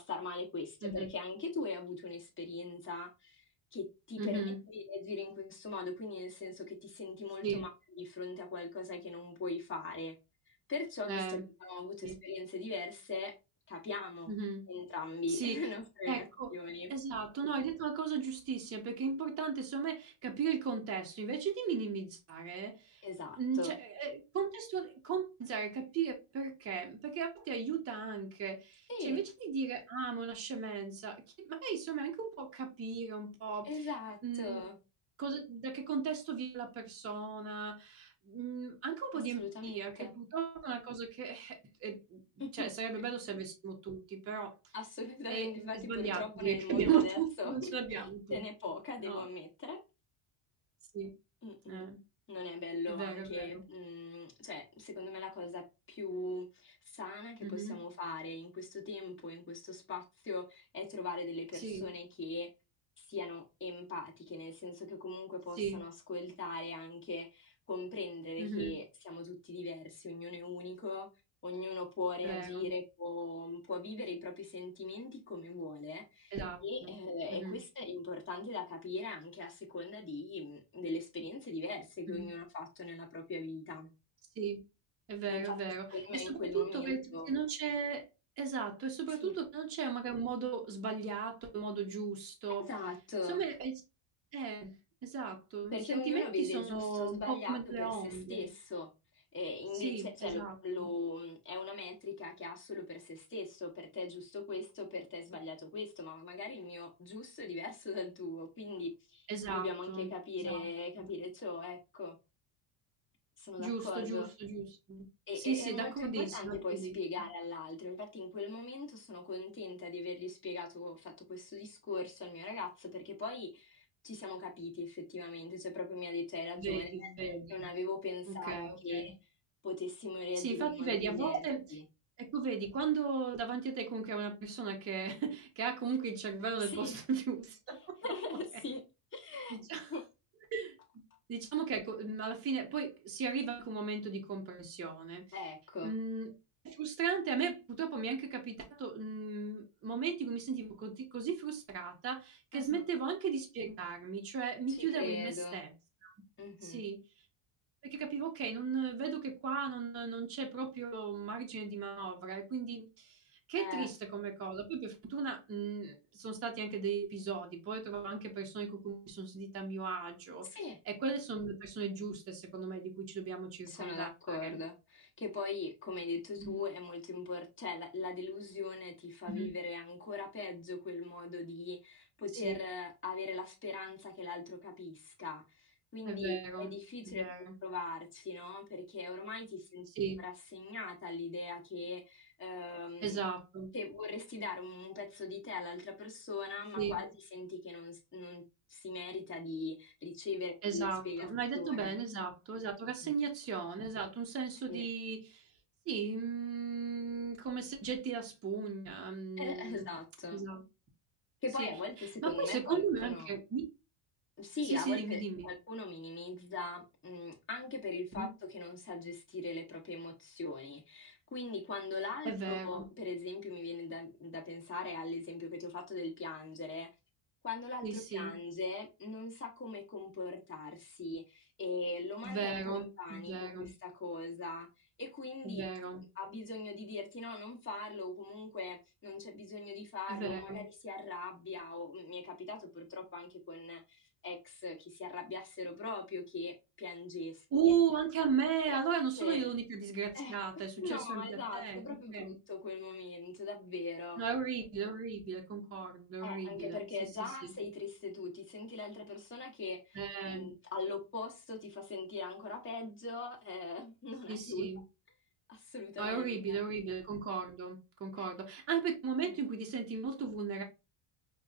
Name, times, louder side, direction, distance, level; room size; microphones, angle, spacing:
voice 1, 0.0-3.4 3.7-7.7 8.0-10.2 10.7-13.3 13.7-14.3 14.7-16.9 23.0-23.8 28.9-29.2 33.6-34.8 39.3-40.1 42.4-42.7 44.7-49.8 51.4-51.8 52.3-62.5 63.0-71.1 71.4-83.9 85.3-85.6 85.9-87.3 89.1-89.3 92.6-93.4 95.7-98.9 99.3-112.2 113.4-114.3 115.3-127.1 127.5-129.1 129.6-131.4 131.7-131.8 136.6-137.0 138.0-138.8 139.1-139.6 139.9-140.0 145.3-145.9 152.5-152.9 154.7-155.6 156.4-156.8 163.6-163.9 170.5-170.8 173.7-189.9 190.2-193.2 193.7-198.4 198.7-201.9 203.0-203.1 204.7-204.8 209.4-210.4 211.4-213.3 214.4-226.9 227.4-235.6 236.1-247.7 248.7-248.8 249.2-249.5 250.1-254.2 256.2-264.7 265.5-266.6 268.2-268.3 269.3-269.4, left 3 dB, 25° left, 1.0 m, -41 dB
voice 2, 4.2-4.6 7.4-7.6 11.1-11.4 12.0-12.2 14.3-14.6 15.3-15.6 16.1-16.5 16.9-23.0 23.4-33.7 34.2-34.6 35.2-42.2 42.5-44.5 45.3-48.4 49.0-49.2 50.9-51.1 51.7-52.0 52.9-53.6 57.4-57.8 61.5-61.9 65.6-65.8 68.4-68.7 72.2-72.6 76.3-76.9 77.3-77.6 82.1-82.3 84.4-84.6 85.1-85.8 86.1-88.1 88.4-92.6 93.3-93.8 94.3-94.7 95.0-98.5 99.7-100.9 109.3-110.1 110.4-110.7 113.6-115.1 115.4-116.9 126.6-127.5 128.3-129.1 130.4-131.6 132.2-138.0 139.5-139.9 140.5-140.8 141.3-145.2 145.8-146.3 146.6-155.7 156.0-156.1 156.6-157.0 157.9-163.2 163.5-170.5 170.9-174.6 176.4-176.6 179.3-179.5 182.4-182.6 186.0-186.7 187.1-187.5 190.0-190.2 193.0-193.7 196.8-197.0 200.6-205.4 205.9-209.8 210.3-210.6 211.6-211.7 212.2-213.7 214.7-215.5 218.1-218.3 222.2-222.8 227.8-228.3 232.2-233.7 235.4-236.0 240.1-240.6 247.5-252.4 254.2-256.8 257.4-257.5 259.9-260.5 264.3-264.8 266.0-270.6, right 6 dB, 30° right, 0.8 m, -37 dB
5.1 x 2.2 x 2.4 m
cardioid pair, 150°, 48 cm